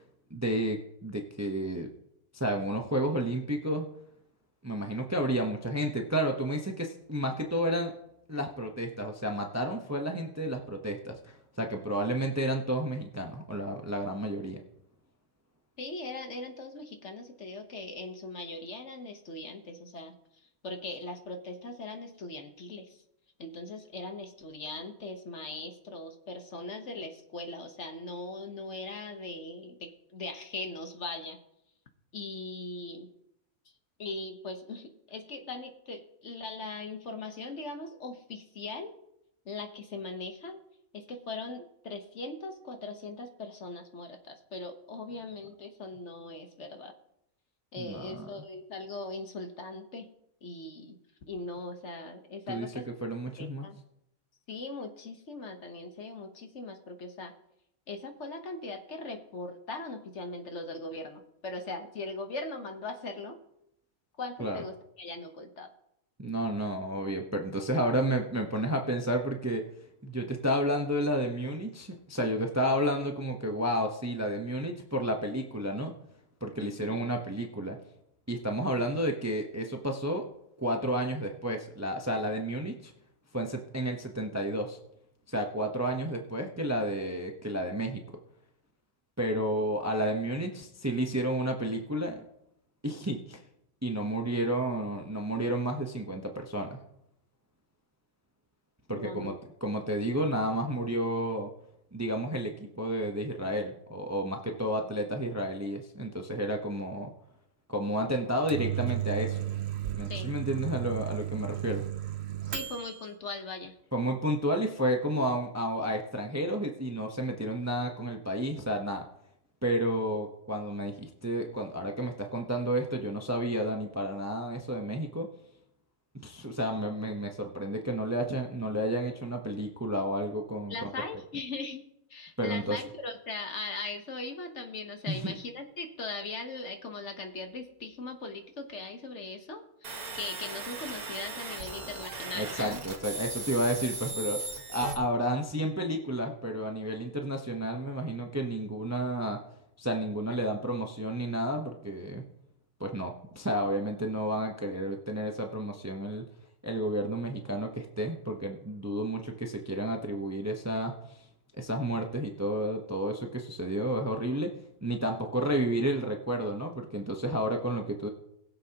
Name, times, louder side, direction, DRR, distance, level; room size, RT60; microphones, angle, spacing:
voice 1, 0.3-1.9 2.3-3.9 4.6-7.9 8.3-14.6 47.8-48.3 52.5-52.7 53.0-53.7 64.4-64.6 66.2-69.6 70.0-75.9 76.4-77.8 78.3-80.2 80.6-82.9 83.3-84.8 85.3-88.0 89.2-92.2 92.8-93.4 93.8-96.8 98.9-99.3 99.6-101.5 101.9-107.1 107.7-109.4 109.9-111.8 113.9-119.0 119.6-125.3 126.1-130.9 132.4-132.8 135.1-135.4 142.3-144.4 144.7-149.4 149.8-152.3 152.8-156.2 156.6-160.9 161.6-164.5 164.8-168.1, right 1 dB, 15° right, 3 dB, 0.7 m, -31 dB
voice 2, 15.8-20.2 20.6-23.0 23.4-31.4 32.1-33.1 34.0-38.9 39.4-40.6 40.9-46.9 47.7-50.1 50.4-51.0 51.3-52.9 53.4-53.8 54.5-57.3 57.9-63.4 64.2-65.7 76.6-77.0 98.9-99.4 104.8-104.9 110.1-110.3 112.4-113.8 130.7-131.8 132.1-142.8 150.3-150.4, left 3 dB, 55° left, 5 dB, 1.3 m, -40 dB
Microwave oven, 108.2-113.1, right 12 dB, 55° right, 0.8 m, -34 dB
sound 1, 139.8-145.0, right 3 dB, 85° right, 2.0 m, -38 dB
20.5 x 7.6 x 2.9 m, 0.79 s
omnidirectional pair, 1.5 m